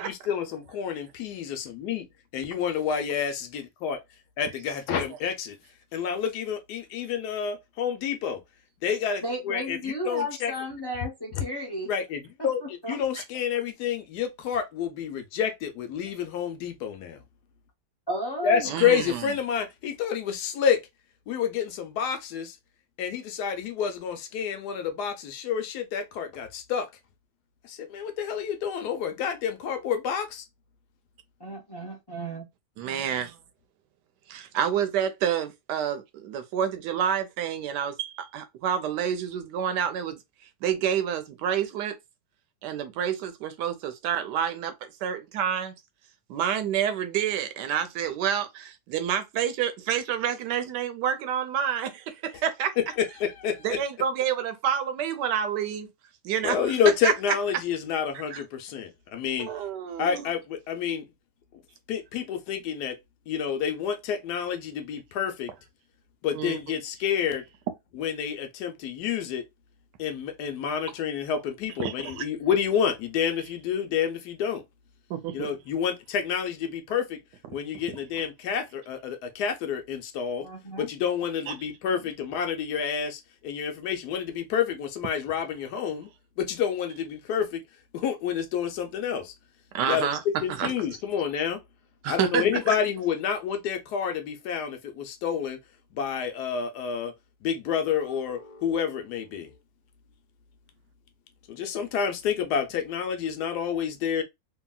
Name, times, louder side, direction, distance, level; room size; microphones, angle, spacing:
voice 1, 0.0-2.1 2.3-4.0 4.4-5.6 5.9-8.4 8.8-10.5 11.9-12.6 12.9-17.2 18.4-20.8 21.3-22.6 23.0-26.9 27.6-30.4 53.0-53.8 56.4-59.6 60.0-61.0 61.9-63.0 63.3-65.5 66.2-67.4 67.9-69.4 70.0-74.6 75.3-77.2 77.5-80.5 80.8-86.1 86.4-87.6 87.9-89.3 89.9-90.1 90.4-91.6 92.0-95.6 95.9-97.1 97.4-99.6 101.5-104.2, left 7 dB, 75° left, 1.1 m, -29 dB
voice 2, 9.2-11.9 12.4-12.9 18.1-18.8 31.4-32.5 80.4-80.9, equal, 25° left, 0.5 m, -34 dB
voice 3, 18.7-19.3 32.8-33.4 34.3-40.2 40.6-42.0 42.6-45.7 46.3-52.7 53.6-55.9 56.2-56.8 57.0-57.1 58.3-58.4 59.4-60.3 66.3-66.6 71.8-72.3 75.1-75.5 81.5-81.6 89.7-90.2 90.5-90.7 92.0-92.7, right 9 dB, 85° right, 1.2 m, -28 dB
2.8 x 2.7 x 2.3 m
omnidirectional pair, 1.8 m